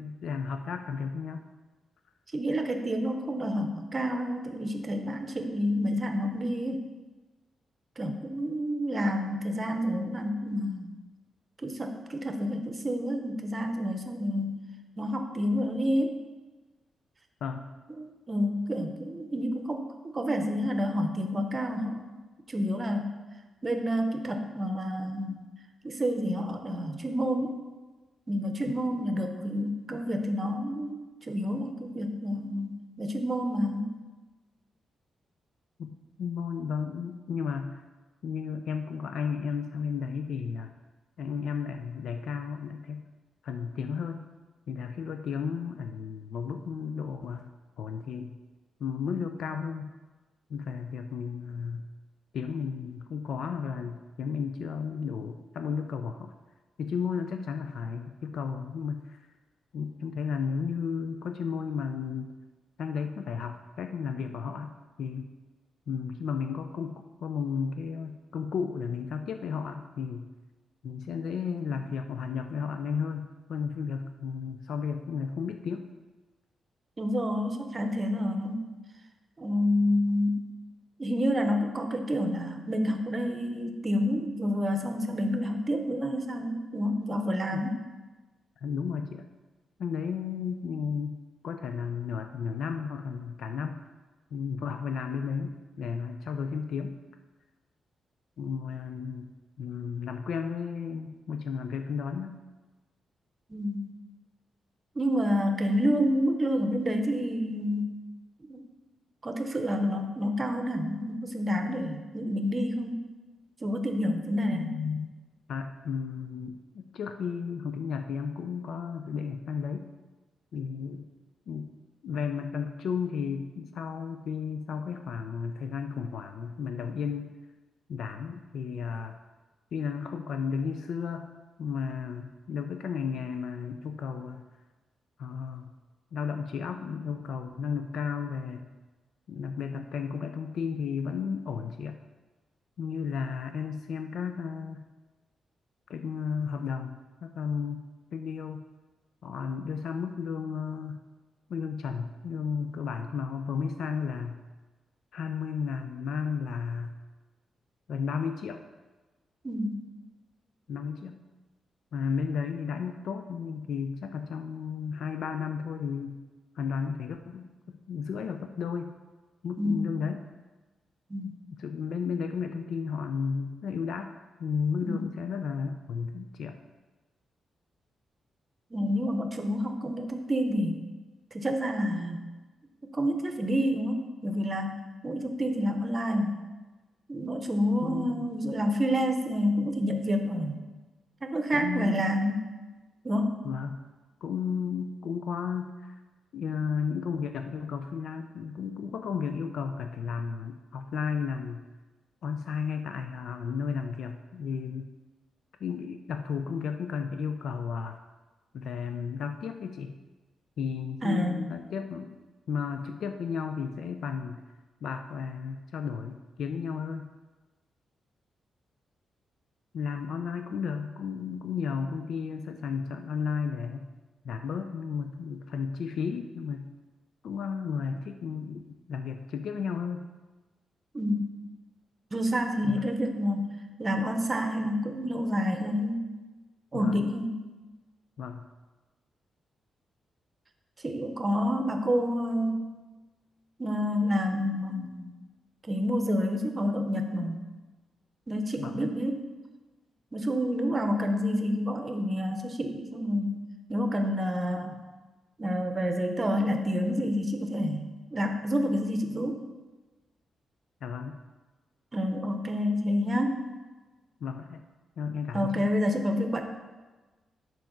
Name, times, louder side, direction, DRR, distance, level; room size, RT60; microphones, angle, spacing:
voice 1, 0.0-1.5 17.4-17.7 28.7-28.8 35.8-37.8 38.2-40.7 41.2-43.1 43.4-44.3 44.7-47.5 47.8-48.4 48.8-49.9 50.5-51.9 52.3-56.3 56.8-59.2 59.7-62.3 62.8-64.7 65.0-65.3 65.9-70.3 70.8-75.9 87.5-87.7 88.6-89.3 89.8-91.2 91.4-93.8 94.3-97.0 98.4-99.3 99.6-102.4 114.5-115.2 115.5-119.9 120.5-121.1 121.5-121.7 122.0-127.4 127.9-129.2 129.7-131.3 131.6-134.5 135.2-135.8 136.1-138.7 139.3-142.0 142.8-144.8 145.9-147.8 148.1-148.7 149.2-151.0 151.5-154.5 155.1-157.0 157.9-158.6 160.7-161.2 161.9-166.2 166.6-168.9 169.4-170.2 171.6-174.1 174.4-176.6 187.8-188.3 191.5-192.1 193.4-193.8 194.2-196.0 196.3-201.7 202.2-204.9 205.6-208.0 208.5-209.9 210.6-212.2 212.5-214.4 214.8-217.1 219.7-223.9 224.2-226.7 227.2-230.0 232.6-232.8 236.7-237.0 238.2-238.5 248.6-248.9 260.8-261.2 264.2-264.6 265.0-265.7, left 6 dB, 70° left, 7 dB, 0.4 m, -33 dB
voice 2, 2.3-6.8 8.0-10.9 11.6-14.7 15.0-16.2 18.0-22.1 22.5-23.1 23.6-25.4 25.8-27.6 28.3-31.0 31.2-33.9 77.0-78.7 79.4-80.4 81.0-87.8 103.5-103.9 105.0-107.9 108.5-108.6 109.2-113.1 113.6-114.7 159.4-159.8 169.6-169.9 171.1-171.3 174.8-175.1 178.7-180.9 181.3-182.2 182.8-186.4 187.1-190.6 191.2-192.5 193.0-193.4 211.0-211.4 230.9-231.3 232.1-236.1 236.7-237.4 240.8-242.7 243.6-245.2 245.7-247.4 248.3-249.3 250.1-254.8 255.4-259.5 261.9-263.5 265.3-266.4, equal, 25° right, 5 dB, 0.7 m, -29 dB
7.7 x 4.5 x 5.9 m, 1.2 s
wide cardioid pair, 165°, 0 cm